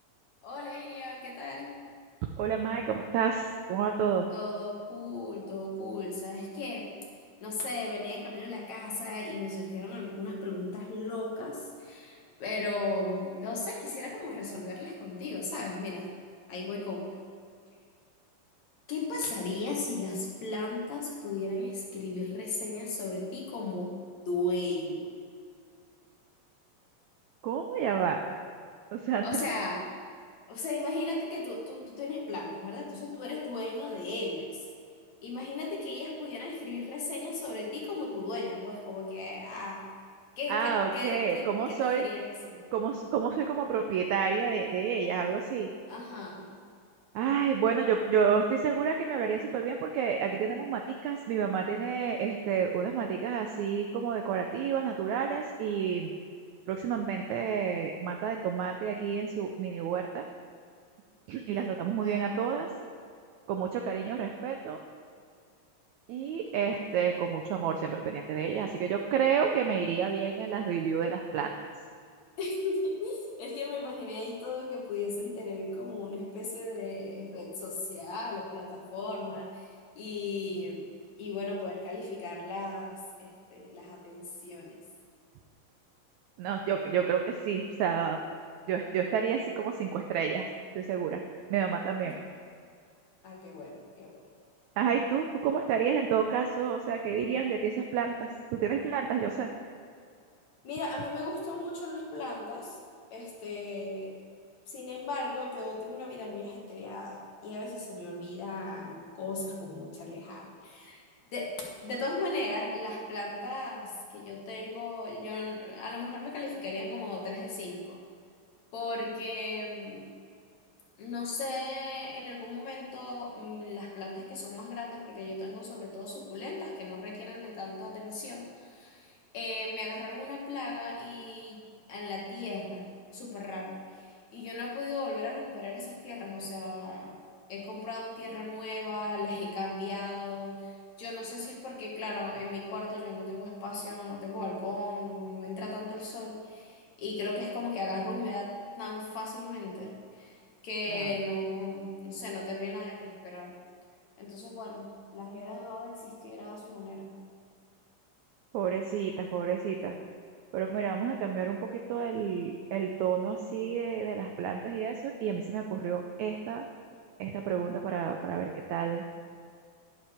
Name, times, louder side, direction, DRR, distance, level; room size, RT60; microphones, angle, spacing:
voice 1, 0.4-1.7 4.3-6.9 7.4-16.1 16.5-17.2 18.9-23.9 24.3-25.1 29.2-29.8 30.5-34.7 35.2-39.9 40.4-42.7 45.9-46.6 61.5-62.6 72.4-80.9 81.2-84.8 92.0-92.2 93.2-94.2 100.6-102.8 103.1-104.2 104.7-111.0 111.3-111.5 111.8-118.0 118.7-120.1 121.0-131.6 131.9-137.2 137.5-153.5 154.2-157.1, left 2 dB, 60° left, -2 dB, 2.5 m, -36 dB
voice 2, 2.4-4.3 27.4-28.2 28.9-29.4 40.5-42.0 42.7-45.7 47.1-56.1 56.7-60.2 61.3-62.7 63.5-64.8 66.1-71.5 86.4-88.2 88.7-90.5 90.7-91.2 91.5-92.1 94.8-99.5 150.9-151.1 158.5-160.0 160.5-166.6 167.2-169.0, right 7 dB, 85° right, 4 dB, 1.6 m, -30 dB
11.5 x 10.0 x 3.5 m, 2.2 s
omnidirectional pair, 4.0 m